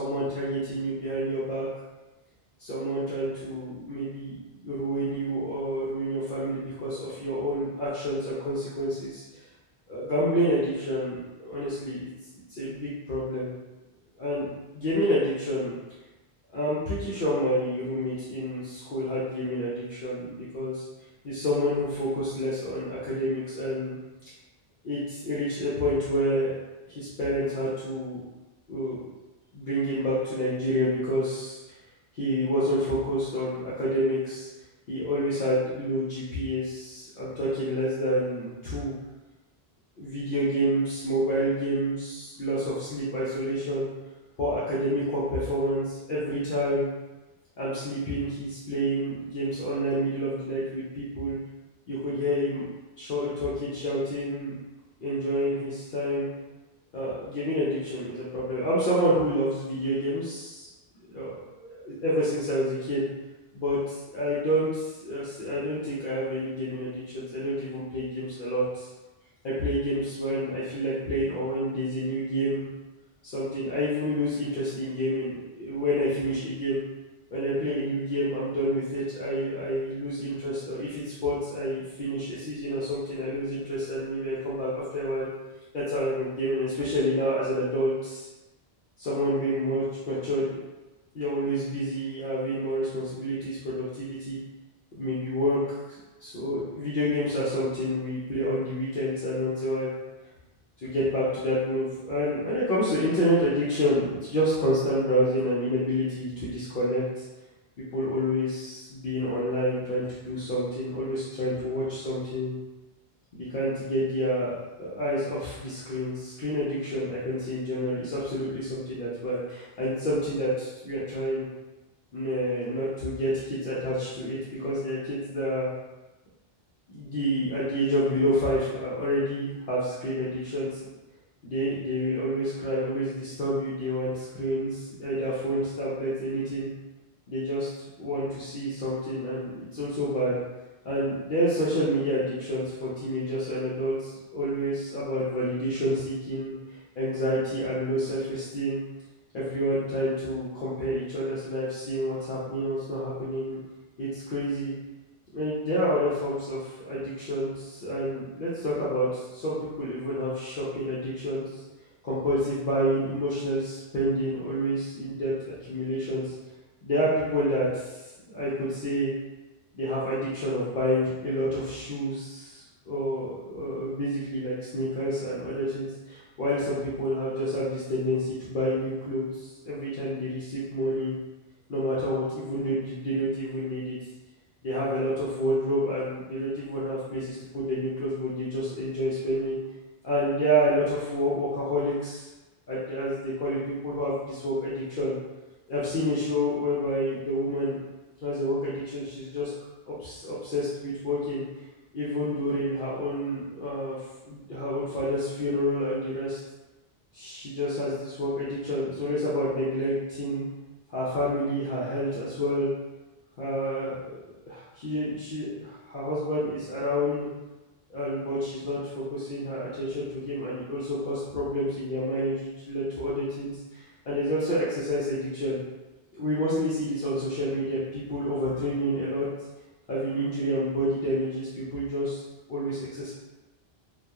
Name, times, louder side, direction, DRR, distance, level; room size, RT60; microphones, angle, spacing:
voice 1, 0.0-1.7 2.6-9.4 9.9-12.1 12.5-13.5 14.2-14.5 14.7-15.7 16.5-20.9 21.2-24.0 24.8-26.6 26.9-28.2 28.7-29.0 29.5-31.6 32.1-34.5 34.9-38.9 40.0-43.9 44.4-46.9 47.6-51.4 51.9-52.7 53.0-54.5 55.0-56.3 56.9-60.7 61.1-63.1 63.5-68.9 69.4-72.7 73.2-76.8 77.3-85.3 85.7-88.3 89.0-90.5 91.1-94.4 94.9-95.6 95.9-99.9 100.8-107.2 107.9-112.6 113.3-121.5 122.1-125.7 126.9-130.7 131.4-136.7 137.3-137.7 138.0-140.4 140.8-148.8 149.3-153.6 154.0-154.7 155.3-161.6 162.0-166.3 166.8-169.1 169.7-181.2 181.7-184.0 184.6-189.6 190.0-192.3 192.7-195.1 195.7-197.8 198.2-199.5 199.9-201.4 201.9-206.4 207.1-210.5 210.9-212.7 213.4-214.2 214.5-217.3 217.9-218.8 219.1-225.6 226.2-229.3 229.9-232.2 232.5-233.1, equal, 60° left, -9 dB, 0.7 m, -28 dB
2.7 x 2.4 x 2.3 m, 1.1 s
omnidirectional pair, 1.1 m